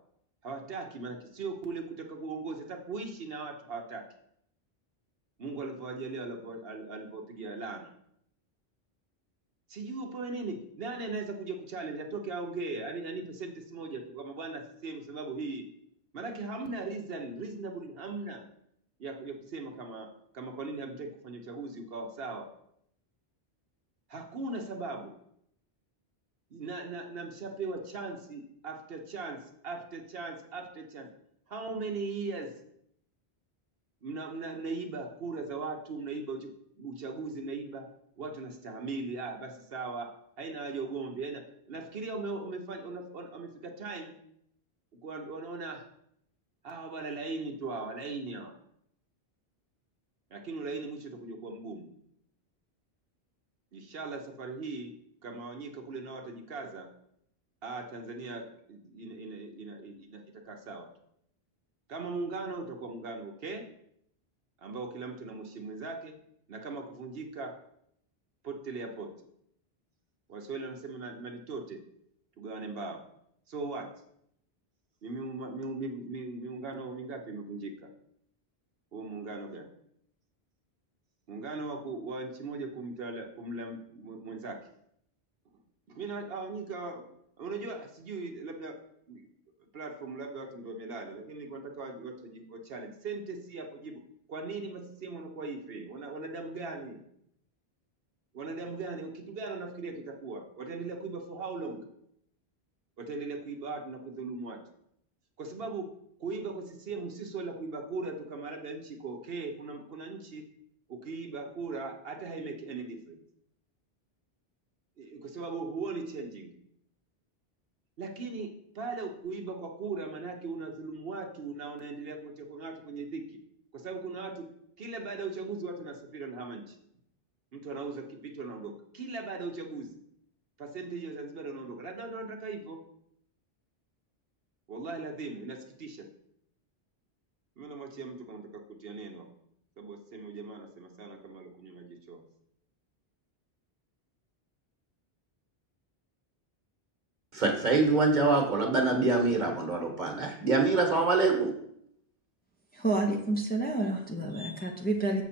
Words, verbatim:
Hawataki, maana sio kule kutaka kuongoza, hata kuishi na watu hawataki. Mungu alipowajalia alipopigia laana. Sijui upewe nini? Nani anaweza kuja kuchallenge atoke aongee, yani anipe sentence moja tu kama bwana sisemi sababu hii. Maana hamna reason, reasonable hamna ya ya kusema kama kama kwa nini hamtaki kufanya uchaguzi ukawa sawa. Hakuna sababu. Na na, na mshapewa chance after chance after chance after chance. How many years mna mna mnaiba kura za watu, mnaiba uchaguzi, mnaiba watu nastahimili, ah basi sawa, haina haja ugomvi, haina. Nafikiria umefanya umefika time unaona hawa bwana laini tu hawa, laini hawa. Lakini laini mwisho utakuja kuwa mgumu. Inshallah safari hii kama Wanyika kule nao watajikaza, ah Tanzania ina, ina, ina, ina, itakaa sawa. Kama muungano utakuwa muungano okay, ambao kila mtu na mheshimu mwenzake, na kama kuvunjika potelea pote. Waswahili wanasema malitote tugawane mbao. So what? Ni miungano mingapi imevunjika? Huo muungano gani? Muungano wa, wa nchi moja kumtala kumla mwenzake. Mimi na Wanyika, unajua sijui labda platform labda watu ndio wamelala, lakini nilikuwa nataka watu wajibu challenge. Sentence hapo jibu. Kwa nini masisemu wanakuwa hivi? Wana wanadamu gani? Wanadamu gani? Kitu gani nafikiria kitakuwa? Wataendelea kuiba for how long? Wataendelea kuiba watu na kudhulumu watu. Kwa sababu kuiba kwa sisemu si swala kuiba kura tu kama labda nchi iko okay. Kuna kuna nchi ukiiba kura hata hai make any difference. Kwa sababu huoni changing. Lakini pale kuiba kwa kura manake unadhulumu watu na unaendelea kutia watu kwenye dhiki. Kwa sababu kuna watu kila baada ya uchaguzi watu wanasafiri na hama nchi. Mtu anauza kipito anaondoka. Kila baada ya uchaguzi percentage ya Zanzibar anaondoka. Labda ndio wanataka hivyo. Wallahi ladhimu inasikitisha. Mimi namwachia mtu kama anataka kutia neno. Sababu aseme jamaa anasema sana kama alikunywa maji choo. Sasa hivi uwanja wako labda na Biamira hapo ndo alopanda. Biamira, salamu alaykum. Wa alaykum salaam wa rahmatullahi wa barakatuh. Vipi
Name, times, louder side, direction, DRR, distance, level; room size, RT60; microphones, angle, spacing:
voice 1, 0.4-4.0 5.4-7.9 9.7-15.6 16.1-18.4 19.0-20.1 20.3-22.5 24.1-25.1 26.5-31.1 31.5-32.6 34.0-37.9 38.2-44.1 44.9-45.9 46.6-48.5 50.3-51.9 53.7-54.9 55.2-56.9 57.6-60.9 61.9-63.7 64.6-66.1 66.5-67.6 68.4-69.1 70.3-71.8 72.4-73.0 73.5-73.9 75.0-77.9 78.9-79.7 81.3-84.6 85.9-87.1 87.4-88.8 89.1-89.3 89.7-94.0 94.3-97.0 98.3-101.8 103.0-104.6 105.4-110.4 110.9-113.2 115.0-116.5 118.0-123.3 123.7-124.5 124.8-126.8 127.5-129.9 130.6-132.8 134.7-136.1 137.6-139.3 139.8-142.2, right 3 dB, 70° right, 3 dB, 1.1 m, -39 dB
voice 2, 147.3-151.5, right 3 dB, 45° right, 2 dB, 1.5 m, -25 dB
voice 3, 152.7-155.2, right 2 dB, 10° left, 1 dB, 0.8 m, -29 dB
7.1 x 6.3 x 4.3 m, 0.72 s
omnidirectional pair, 1.0 m